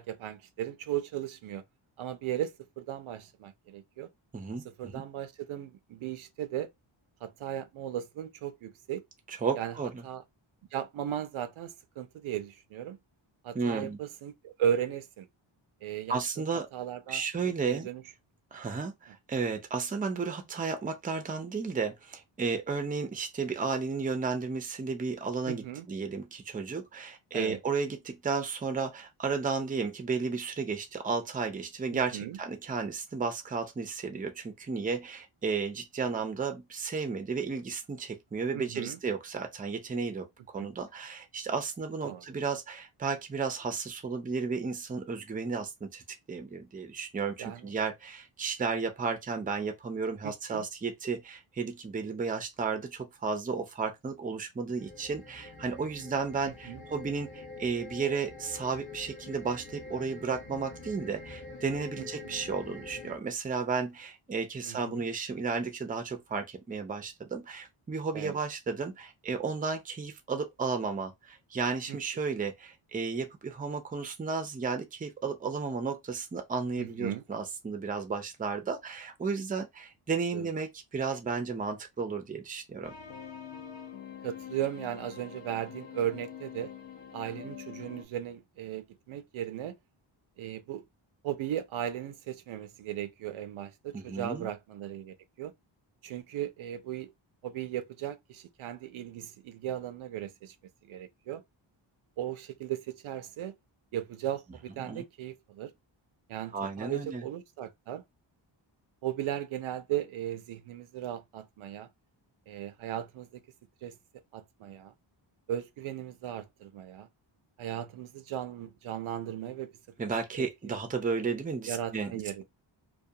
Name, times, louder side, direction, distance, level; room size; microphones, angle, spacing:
voice 1, 0.0-1.6 2.0-4.1 4.8-6.7 7.2-9.0 9.5-9.7 10.0-10.2 10.7-13.0 13.4-15.3 15.8-16.4 16.7-18.0 25.5-25.9 27.3-27.6 31.9-32.4 38.5-39.0 40.6-40.7 42.0-42.2 47.4-47.7 50.2-50.6 56.4-56.8 62.0-62.1 64.6-65.1 68.1-68.4 71.9-72.0 76.8-77.2 80.3-80.5 84.2-86.7 87.1-89.8 90.4-90.8 91.2-95.5 96.0-97.1 97.4-100.5 100.8-101.4 102.2-103.5 103.9-105.7 106.3-108.0 109.0-111.9 112.5-113.4 113.8-114.0 114.3-114.9 115.5-117.1 117.6-119.7 120.0-120.8 121.7-122.4, right 11 dB, 80° right, 0.6 m, -36 dB
voice 2, 4.3-4.7 4.9-5.0 9.3-10.0 13.5-14.0 16.1-16.7 17.1-17.9 18.5-40.3 40.5-82.9 93.9-94.5 104.8-105.0 106.5-107.2 120.0-122.4, right 5 dB, 20° right, 0.5 m, -33 dB
sound 1, 54.8-63.2, left 3 dB, 25° left, 0.7 m, -46 dB
sound 2, 82.8-88.1, left 8 dB, 65° left, 0.7 m, -45 dB
2.3 x 2.2 x 2.6 m
wide cardioid pair, 105°, 48 cm